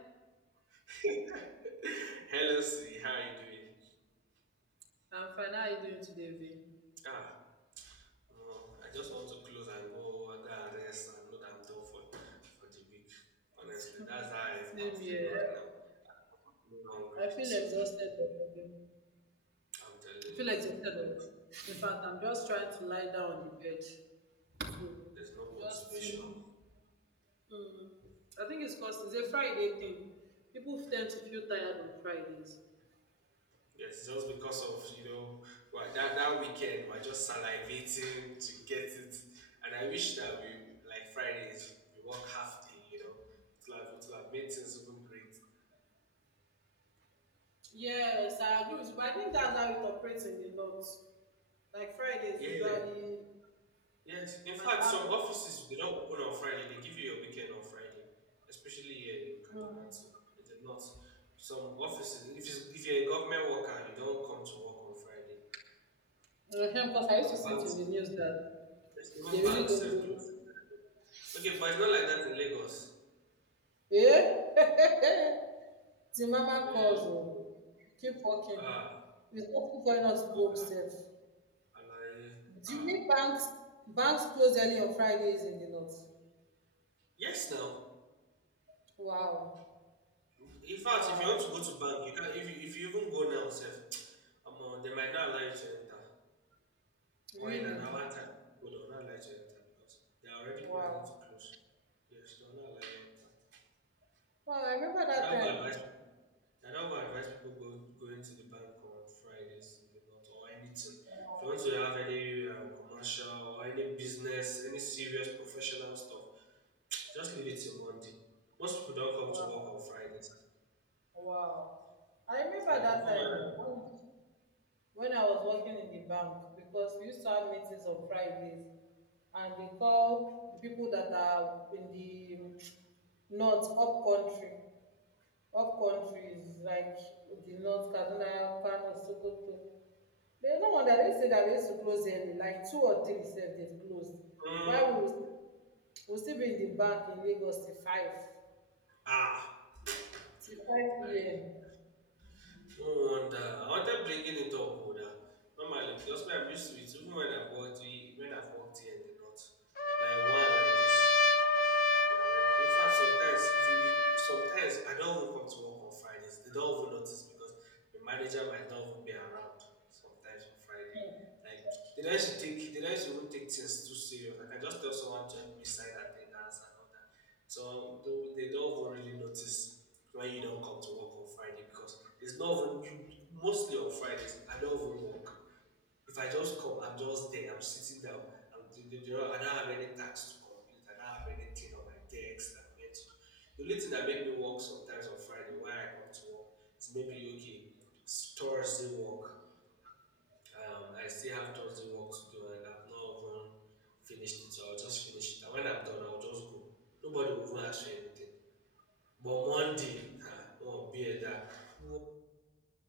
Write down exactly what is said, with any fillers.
Hello, C. How are you doing? I'm fine. How are you doing today, V? Ah, no, I just want to close and go and go and rest and know that I'm done for for the week. Honestly, that's how I, I'm Same feeling right here. now. I'm no hungry. I feel exhausted already. I'm telling I feel you, exhausted already. In fact, I'm just trying to lie down on the bed to there's no just motivation. feel. Mm, I think it's because it's a Friday thing. People tend to feel tired on Fridays. Yes, just because of you know well, that that weekend we're just salivating to get it, and I wish that we like Fridays we work half day. You know, it will have it will have made things even great. Yes, I agree with you, but I think that's how it operates in the lot. Like Fridays Yeah. usually Yes, in might fact, some have. offices they don't open on Friday. They give you a weekend on Friday, especially here in Kaduna too. It is not some offices. If it's, if you're a government worker, you don't come to work on Friday. Because I used to But see it in banks, the news that yes, they even really banks don't. self close. Okay, but it's not like that in Lagos. Yeah. Till mama calls, Man, oh, keep working. ah, It's not for not to go home safe. alaye, Do you ah, mean banks banks close early on Fridays in the north? yes, now. Wow. In fact, if you want to Wow. go to bank, you can. If you, if you even go now, self, um, they might not allow you to enter. Or in an hour Really? time, go they will not allow you to enter because they are already planning to Wow. close. Yes, they will not allow you enter. Wow, I remember I that don't go advise time. people. I don't go advise people go going to the bank on Fridays in the north or anything. If you want to have any um, commercial or any business, any serious professional stuff, just leave it till Monday. Most people don't come to work Wow. on Fridays. Wow. I remember Yeah, that even time when when when I was working in the bank because we used to have meetings on Fridays and they call the people that are in the north up country up countries like the north Kaduna, Kano, Sokoto. They no wonder they say that they used to close early, like two or three sef they closed. While we mm, will we'll still be in the bank in Lagos till five ah, till five like p.m. no wonder. I wanted bringing it up, Buddha. Normally, because me, I'm used to it. Even when I've worked, when I've worked here in the north, like one like this, we are ready. In fact, sometimes if you, sometimes I don't even come to work on Fridays. They don't even notice because the manager might not even be around. Sometimes on Friday, like they don't used to take, they don't used to even take things too serious. I can just tell someone to help me sign attendance and all that. So do- they don't even really notice when you don't come to work on Friday because it's not even you. Mostly on Fridays, I don't even work. If I just come, I'm just there. I'm sitting down. I'm, do- do- do- I don't have any tasks to complete. I don't have anything on my desk that I'm meant to do. The only thing that make me work sometimes on Friday, why I come to work, is maybe okay, it's Thursday work. Um, I still have Thursday work to do, and I've not even finished it. So I'll just finish it. And when I'm done, I'll just go. Nobody will even ask for anything. But Monday, ah, oh, beer that.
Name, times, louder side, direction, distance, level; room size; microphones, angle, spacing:
voice 1, 0.9-3.9 7.0-7.4 7.8-13.2 13.6-15.7 16.0-16.2 16.6-17.9 19.7-20.5 21.0-21.1 22.4-22.7 25.1-26.4 33.7-43.2 43.6-45.3 52.4-52.8 54.1-58.1 58.5-60.1 60.4-65.4 67.2-67.7 68.9-70.2 71.3-72.9 76.6-77.6 78.6-79.1 80.3-80.7 81.7-82.9 87.2-87.9 90.4-96.1 97.4-98.3 98.6-100.0 100.2-101.6 102.1-103.6 105.1-105.8 106.6-116.3 116.9-118.2 118.6-120.2 122.7-123.6 144.4-145.0 148.9-150.6 151.0-151.4 152.3-155.2 155.6-159.5 160.0-161.2 162.1-169.7 170.0-171.0 171.4-171.6 172.0-177.1 177.5-179.7 180.1-185.6 186.1-196.4 196.8-197.6 198.1-199.4 200.4-203.5 204.1-206.6 207.0-208.3 209.2-212.0, right 2 dB, 85° right, 3.1 m, -40 dB
voice 2, 5.1-6.6 14.0-14.1 14.7-15.5 17.2-18.7 20.4-21.1 21.5-23.9 24.6-25.1 25.6-26.3 27.5-27.9 28.4-30.0 30.5-32.4 47.7-50.9 51.7-53.2 54.6-54.9 59.5-59.7 66.5-68.3 69.2-70.1 71.1-71.4 73.9-75.4 76.1-77.3 78.0-78.6 79.3-80.9 82.5-83.5 83.9-85.9 89.0-89.5 90.9-91.3 97.3-97.8 100.6-101.0 104.5-105.5 111.1-111.5 119.3-119.5 121.1-121.7 122.3-123.8 124.9-128.6 129.3-130.2 130.5-132.7 133.3-134.5 135.5-139.6 140.4-144.1 144.6-145.1 146.1-147.6 147.9-148.1 150.5-151.4 170.9-171.1 171.6-171.7, right 1 dB, 65° right, 2.9 m, -33 dB
Trumpet, 159.8-164.6, left 2 dB, 50° left, 1.2 m, -28 dB
22.0 x 11.0 x 4.2 m
head